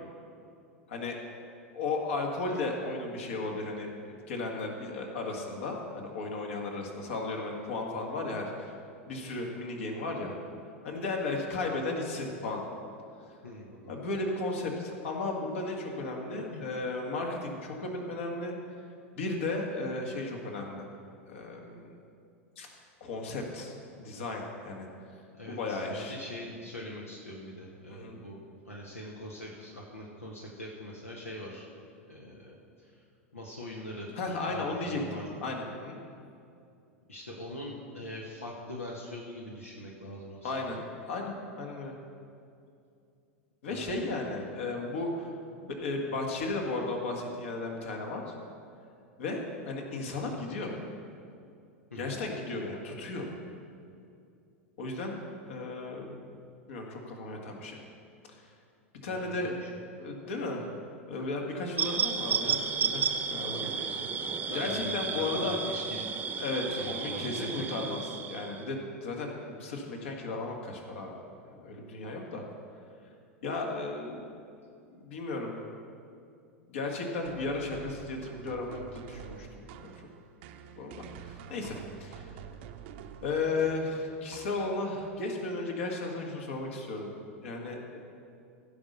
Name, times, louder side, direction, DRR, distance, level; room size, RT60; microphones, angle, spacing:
voice 1, 0.9-1.4 1.7-3.9 4.3-8.7 9.0-10.4 10.8-12.6 13.9-18.5 19.1-20.9 21.3-21.9 22.6-22.7 23.0-24.9 25.5-26.1 27.9-28.2 34.2-36.0 40.4-40.8 41.1-41.9 43.6-48.2 49.2-50.8 52.0-53.3 54.8-55.2 55.5-56.3 56.7-57.8 58.3-58.5 59.0-59.6 60.0-60.7 61.0-63.6 64.5-65.6 66.4-71.2 71.5-72.4 73.4-74.3 74.9-75.6 76.7-79.9 80.8-82.3 83.2-87.1 87.4-88.0, left 3 dB, 65° left, 1 dB, 1.9 m, -35 dB
voice 2, 13.4-14.0 16.5-16.6 25.3-31.6 32.1-33.0 33.3-35.3 37.1-40.8 43.7-44.0 44.4-44.5 51.9-52.2 59.1-59.7 63.6-64.0 64.5-66.1 66.7-67.6, left 1 dB, 85° left, -2 dB, 1.3 m, -43 dB
sound 1, 61.8-68.6, right 6 dB, 25° right, 0.8 m, -32 dB
sound 2, 77.2-85.1, right 7 dB, 55° right, 0.7 m, -48 dB
16.0 x 5.4 x 6.7 m, 2.5 s
figure-of-eight pair, 90°, 7 cm